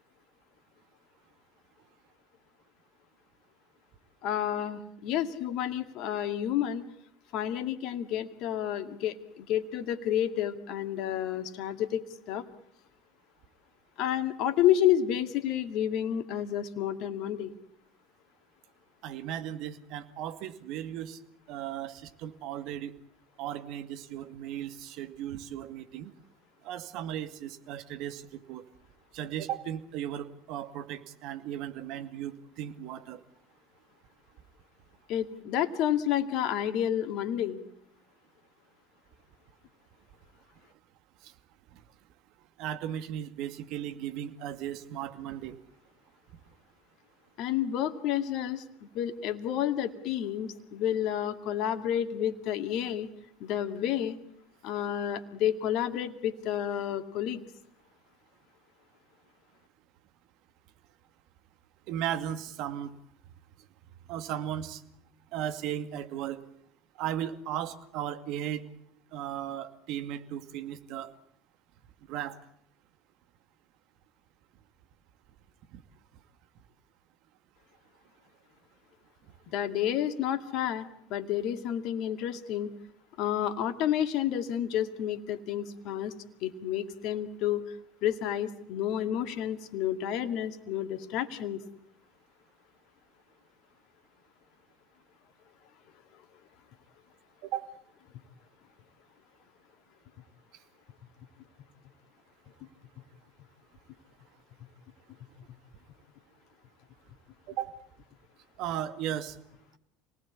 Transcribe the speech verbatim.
Uh, yes, human if uh, human finally can get uh, get get to the creative and uh, strategic stuff. And automation is basically giving us a smarter Monday. I imagine this an office where your uh, system already organizes your mails, schedules your meeting, uh, summarizes a status report, suggesting your uh, products, and even remind you think water. It that sounds like a ideal Monday. Automation is basically giving us a smart Monday. And workplaces will evolve. The teams will uh, collaborate with the A I the way uh, they collaborate with uh, colleagues. Imagine some uh, someone's uh, saying at work, "I will ask our A I uh, teammate to finish the draft." The day is not fair, but there is something interesting. Uh, automation doesn't just make the things fast, it makes them too precise, no emotions, no tiredness, no distractions. Uh, yes,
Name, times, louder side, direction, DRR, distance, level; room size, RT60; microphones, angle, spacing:
voice 1, 4.2-6.9 7.3-12.0 12.3-12.5 14.0-17.5 35.1-37.6 47.4-48.6 48.9-53.1 53.4-54.2 54.6-57.4 79.5-82.7 83.2-86.1 86.4-87.6 88.0-91.6, left 10 dB, 60° left, 9 dB, 2.2 m, -30 dB
voice 2, 19.0-21.2 21.5-22.9 23.4-26.1 26.6-28.6 29.1-33.2 41.2-41.3 41.7-41.8 42.6-45.6 61.9-62.9 64.1-64.8 65.3-66.4 67.0-68.6 69.1-71.1 72.1-72.4 75.7-75.8 97.4-97.7 107.5-107.7 108.6-109.4, right 11 dB, 60° right, 9 dB, 2.3 m, -36 dB
28.0 x 19.5 x 8.6 m, 0.72 s
hypercardioid pair, 70°, 0 cm